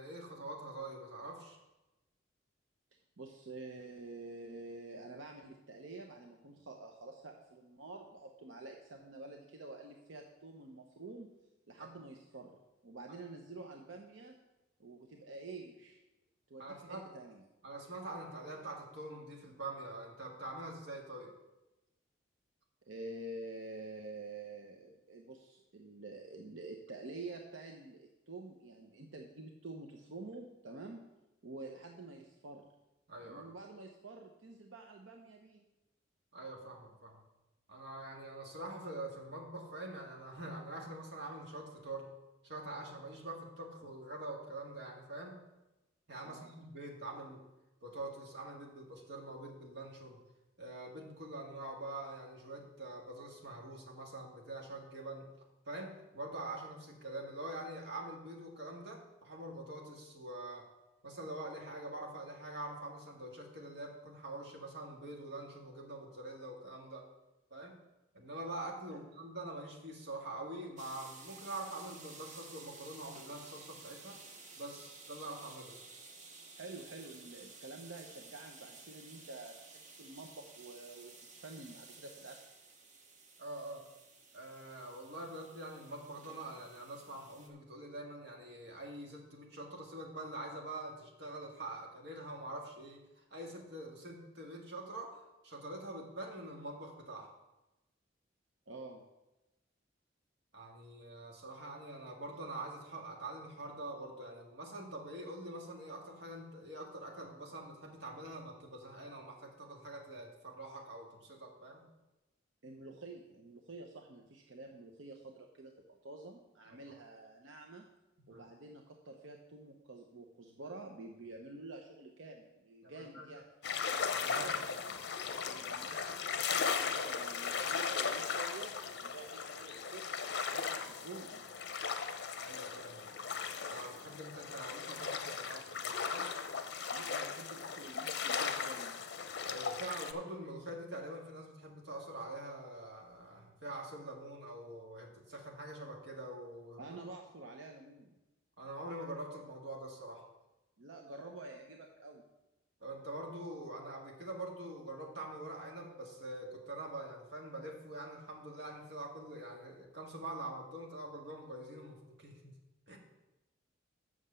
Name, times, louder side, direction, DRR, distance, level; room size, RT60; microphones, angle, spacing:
voice 1, 0.0-1.6 11.8-11.9 16.6-17.1 17.6-21.3 33.1-33.5 36.3-37.2 37.7-42.1 42.4-45.4 46.1-47.4 47.8-50.2 50.6-55.3 55.7-60.7 61.0-67.1 67.5-67.8 68.1-74.2 74.6-75.8 83.4-83.8 84.3-97.3 100.5-111.8 116.7-116.8 118.3-118.4 122.8-123.3 124.1-124.5 132.4-133.0 133.7-136.3 139.4-146.9 148.6-150.3 152.8-162.6 162.9-163.0, right 1 dB, 60° right, 0 dB, 1.9 m, -45 dB
voice 2, 3.2-11.3 11.7-14.3 14.8-16.0 16.5-17.4 22.8-31.0 31.4-32.7 33.2-35.6 46.2-46.5 68.9-69.0 76.6-82.4 98.7-99.0 112.6-117.8 118.3-123.4 124.3-124.8 125.3-126.2 126.5-130.1 130.5-131.4 136.9-139.0 146.8-148.1 150.8-152.2, right 2 dB, 90° right, 2 dB, 0.8 m, -49 dB
sound 1, 70.8-87.5, right 3 dB, 40° right, 1.1 m, -54 dB
sound 2, 123.6-140.1, left 6 dB, 60° left, 0.6 m, -37 dB
7.6 x 6.2 x 6.8 m, 0.99 s
head